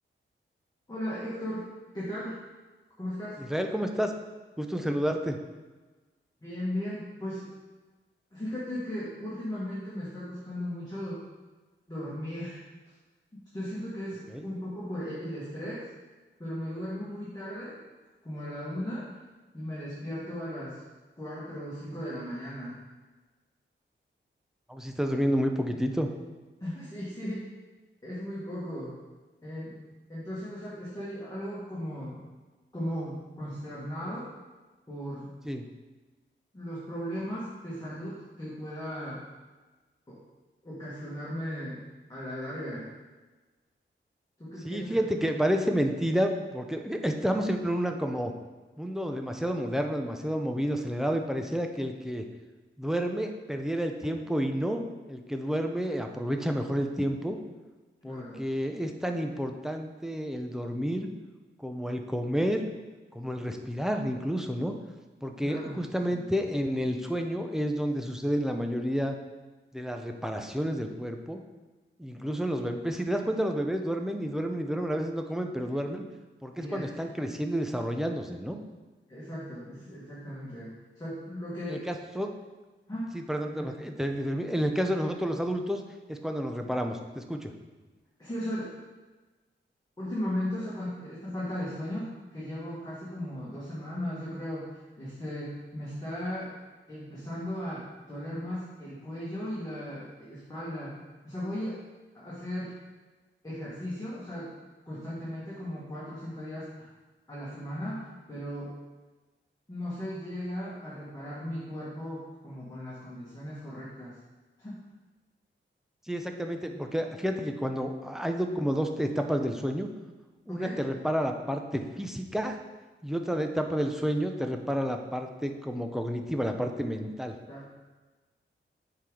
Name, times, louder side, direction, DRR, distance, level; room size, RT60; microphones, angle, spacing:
voice 1, 0.9-1.6 1.9-2.4 3.0-3.4 6.4-7.5 8.3-11.2 11.9-12.6 13.5-15.9 16.4-17.8 18.2-19.1 19.5-20.8 21.2-22.8 26.6-27.5 28.0-28.9 29.4-29.8 30.1-32.2 32.7-34.3 34.9-35.3 36.5-39.2 40.1-40.2 40.6-41.8 42.1-42.9 44.4-45.0 58.0-58.4 65.4-65.8 66.1-66.3 72.2-72.4 75.6-75.7 76.5-77.1 79.1-81.9 82.9-83.2 83.6-83.7 88.2-88.7 90.0-96.5 96.9-101.0 101.2-101.8 102.1-102.7 103.4-104.5 104.9-106.9 107.3-108.7 109.7-114.2 114.6-114.7 120.5-120.8 127.5-127.6, equal, 20° left, -9 dB, 1.9 m, -37 dB
voice 2, 3.4-4.1 4.6-5.4 14.3-14.5 24.7-26.1 35.4-35.7 44.6-48.3 48.8-52.2 52.8-57.4 58.0-61.1 61.6-62.6 63.1-64.8 65.2-69.2 69.7-71.4 72.0-76.1 76.4-78.6 81.7-82.3 83.1-85.8 86.1-87.5 116.1-119.9 120.5-122.6 123.0-127.4, equal, ahead, 4 dB, 0.6 m, -30 dB
7.2 x 3.9 x 4.8 m, 1.2 s
wide cardioid pair, 125°, 21 cm